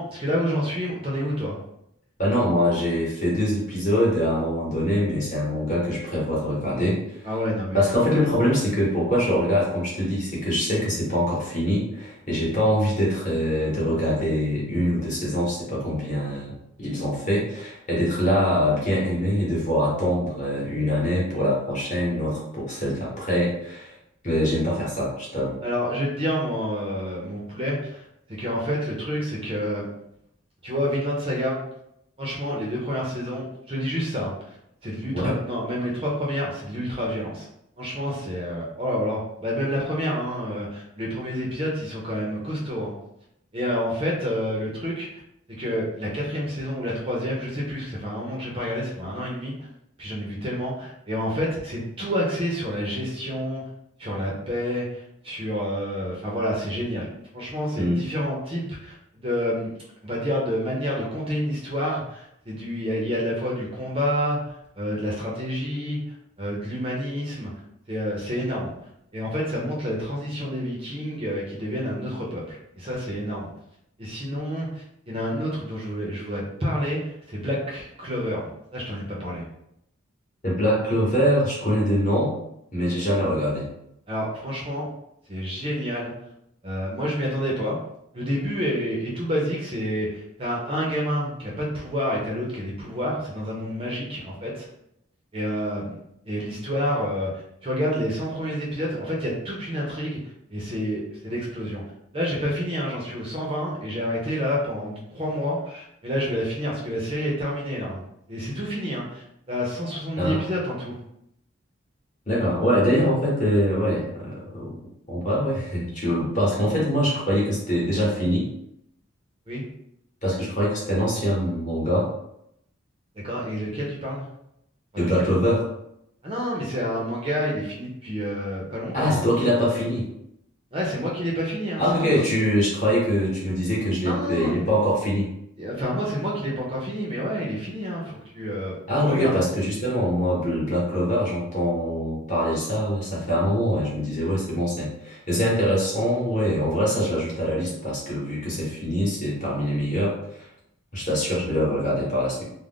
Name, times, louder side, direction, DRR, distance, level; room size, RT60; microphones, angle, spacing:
voice 1, 0.0-1.6 7.2-7.8 25.6-28.0 28.3-29.9 30.6-31.6 32.2-34.6 34.8-37.5 37.8-42.9 43.5-45.1 45.6-49.7 50.0-53.6 54.0-57.1 57.3-58.9 59.2-59.7 60.0-64.5 64.8-67.5 67.9-68.7 69.1-73.5 74.0-79.5 84.1-84.9 85.3-86.1 86.6-87.8 88.1-94.7 95.3-96.0 96.3-97.3 97.6-101.8 102.1-111.0 119.5-119.7 123.2-124.3 124.9-125.3 126.2-129.3 130.7-132.2 134.0-134.7 135.6-139.5, equal, 25° right, -4 dB, 0.5 m, -28 dB
voice 2, 2.2-7.0 7.7-16.5 16.8-23.9 24.2-25.6 35.1-35.3 57.8-58.0 80.4-82.3 82.7-83.7 110.2-110.4 112.3-114.8 115.1-118.5 120.2-122.1 125.0-125.6 128.9-130.1 131.8-135.3 138.9-150.2 150.9-152.4, equal, 35° left, -5 dB, 0.9 m, -23 dB
2.4 x 2.1 x 3.4 m, 0.77 s
head